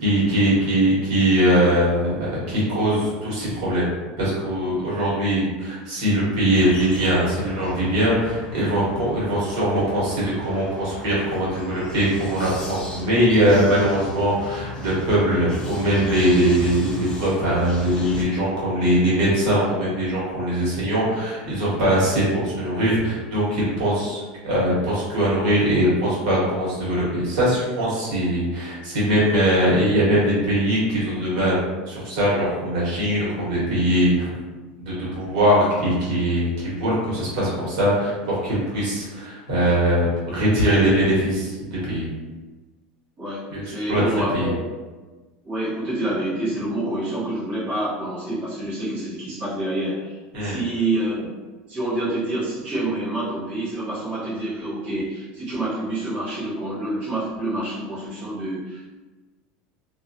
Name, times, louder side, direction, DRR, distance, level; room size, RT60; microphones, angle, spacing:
voice 1, 0.0-34.3 34.8-42.1 43.5-43.6 43.9-44.5 50.3-50.6, equal, 65° right, -7 dB, 1.2 m, -21 dB
sound 1, 6.5-18.2, left 2 dB, 20° left, 0.4 m, -37 dB
voice 2, 43.2-44.7 45.4-51.1 51.7-59.0, right 1 dB, 30° right, -12 dB, 1.0 m, -27 dB
2.4 x 2.3 x 2.5 m, 1.3 s
cardioid pair, 170°, 4 cm